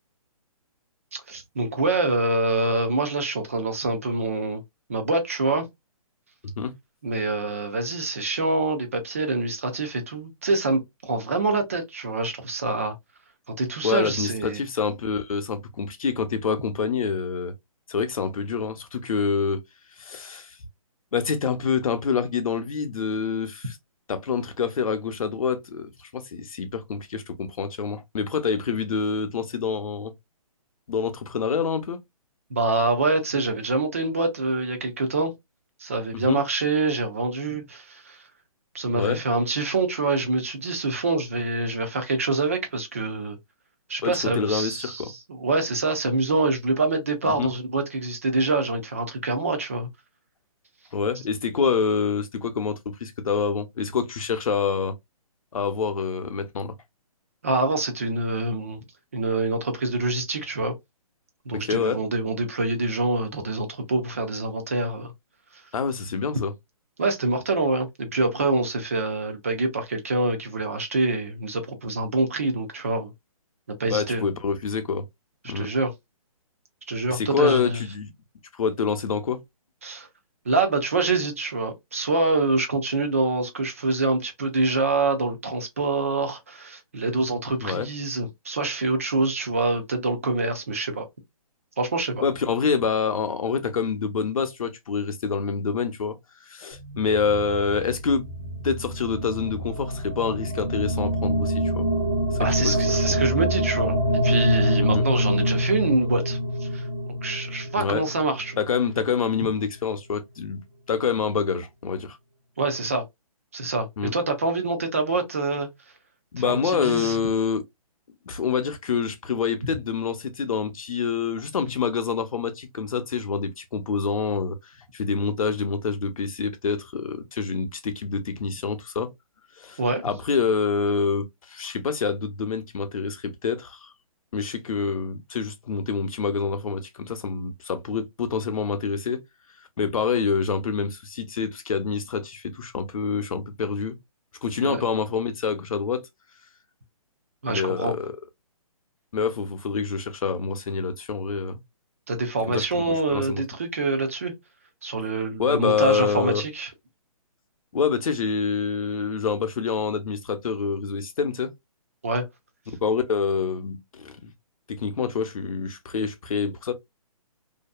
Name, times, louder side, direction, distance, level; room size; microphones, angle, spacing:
voice 1, 1.3-4.6 4.9-5.6 7.0-12.9 13.6-14.6 32.5-35.3 35.8-38.2 38.7-43.4 43.9-49.9 57.4-58.8 59.1-60.7 61.5-65.1 67.0-73.1 73.8-74.2 75.5-75.9 76.9-77.8 79.8-80.1 80.5-91.1 91.8-92.2 102.4-104.0 104.2-106.9 107.2-108.6 112.6-113.0 113.5-113.9 114.1-115.7 116.4-117.2 129.8-130.0 144.6-144.8 147.4-147.9 152.1-154.3 154.8-156.7 162.0-162.2, right 3 dB, 25° right, 0.4 m, -25 dB
voice 2, 13.8-17.5 17.9-19.6 20.0-20.6 21.1-23.8 24.1-30.1 30.9-32.0 36.1-36.4 38.9-39.2 44.0-45.1 47.4-47.5 50.9-55.0 55.5-56.7 61.5-62.0 65.7-66.5 73.9-75.0 75.5-75.7 77.1-78.1 78.5-79.4 87.6-87.9 92.2-96.2 96.5-98.3 98.6-101.9 102.6-103.2 104.8-105.1 107.7-108.0 108.6-110.6 110.9-112.2 114.0-114.1 116.3-117.6 118.3-124.6 124.9-129.1 129.6-133.9 134.3-139.2 139.8-144.0 144.4-146.0 147.5-148.2 149.1-151.6 152.5-152.8 153.1-153.4 155.4-156.4 157.7-161.5 162.8-164.3 164.7-166.7, left 5 dB, 65° left, 0.7 m, -26 dB
sound 1, 96.7-109.0, equal, 15° left, 0.7 m, -26 dB
2.6 x 2.2 x 2.3 m
hypercardioid pair, 170°, 19 cm